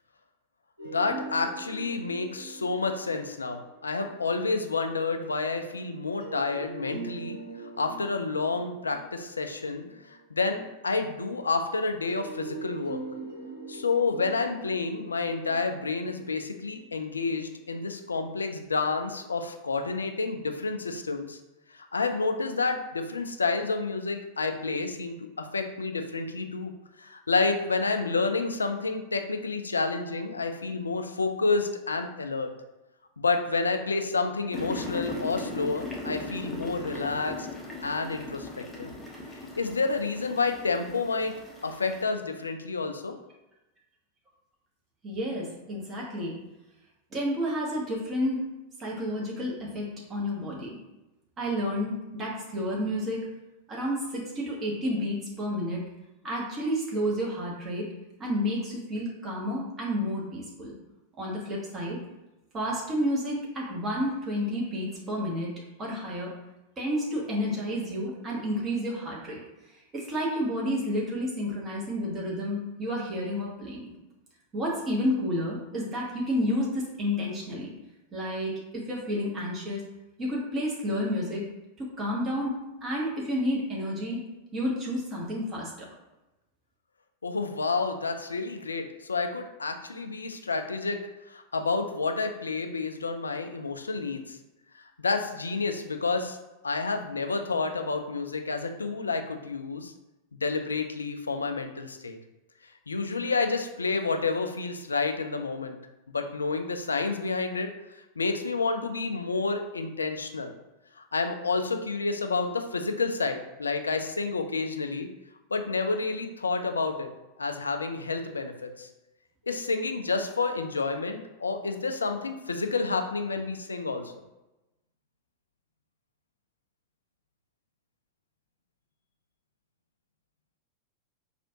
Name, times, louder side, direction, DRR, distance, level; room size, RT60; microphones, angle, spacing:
voice 1, 0.8-7.4 7.8-13.0 13.7-21.4 21.7-26.7 27.0-32.5 33.2-37.5 37.8-38.9 39.5-41.3 41.6-43.2 87.2-91.0 91.3-94.4 94.7-96.4 96.6-99.9 100.4-102.2 102.9-105.8 106.1-107.7 108.2-110.5 111.0-115.1 115.5-117.1 117.4-118.9 119.5-124.1, left 4 dB, 75° left, 6 dB, 0.3 m, -29 dB
sound 1, 0.8-4.6 6.2-10.7 12.1-17.3, right 3 dB, 80° right, 1.1 m, -42 dB
sound 2, 34.5-42.0, left 2 dB, 10° left, 0.7 m, -38 dB
voice 2, 45.0-46.3 47.1-48.4 48.8-50.8 51.4-53.3 53.7-55.8 56.2-57.9 58.2-60.7 61.2-62.0 62.5-65.5 65.8-66.3 66.8-69.4 69.9-73.9 74.5-77.7 78.1-78.5 78.9-79.8 80.2-81.4 81.8-82.5 82.8-84.2 84.5-85.7, equal, 25° right, -4 dB, 1.1 m, -30 dB
4.4 x 2.4 x 2.8 m, 0.99 s
figure-of-eight pair, 90°, 0 cm